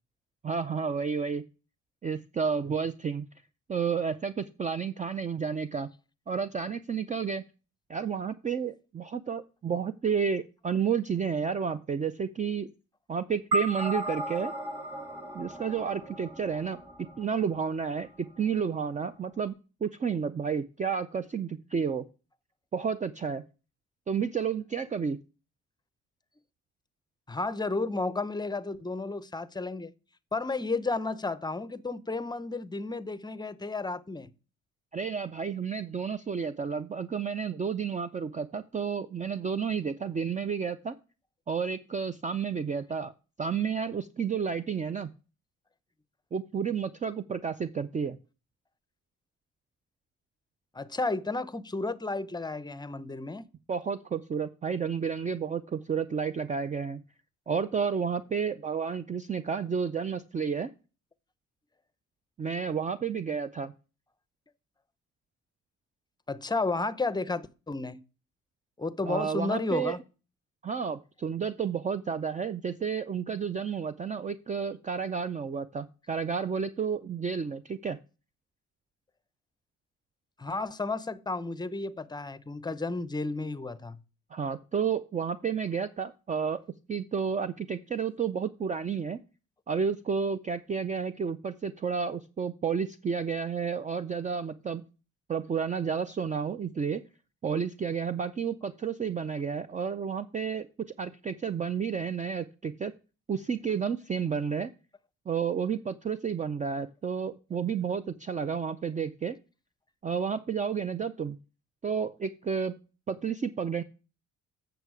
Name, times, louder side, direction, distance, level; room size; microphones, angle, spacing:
voice 1, 0.4-1.4 2.0-3.3 3.7-5.9 6.3-7.4 7.9-12.7 13.1-14.5 15.3-16.8 17.2-19.6 19.8-22.0 22.7-23.4 24.1-25.2 34.9-41.0 41.5-43.1 43.4-45.1 46.3-48.2 53.7-57.0 57.5-60.7 62.4-63.7 69.0-70.0 70.6-78.0 84.3-86.6 86.9-89.2 89.7-94.8 95.3-97.0 97.4-102.9 103.3-104.7 105.3-109.4 110.0-111.4 111.8-112.8 113.1-113.8, right 6 dB, 25° right, 0.5 m, -31 dB
sound 1, 13.5-18.1, right 1 dB, 10° right, 1.4 m, -35 dB
voice 2, 27.3-29.9 30.3-34.3 50.7-53.4 66.3-68.0 68.8-70.0 80.4-84.0, left 3 dB, 15° left, 0.6 m, -32 dB
8.0 x 6.8 x 4.7 m
cardioid pair, 90°, 30 cm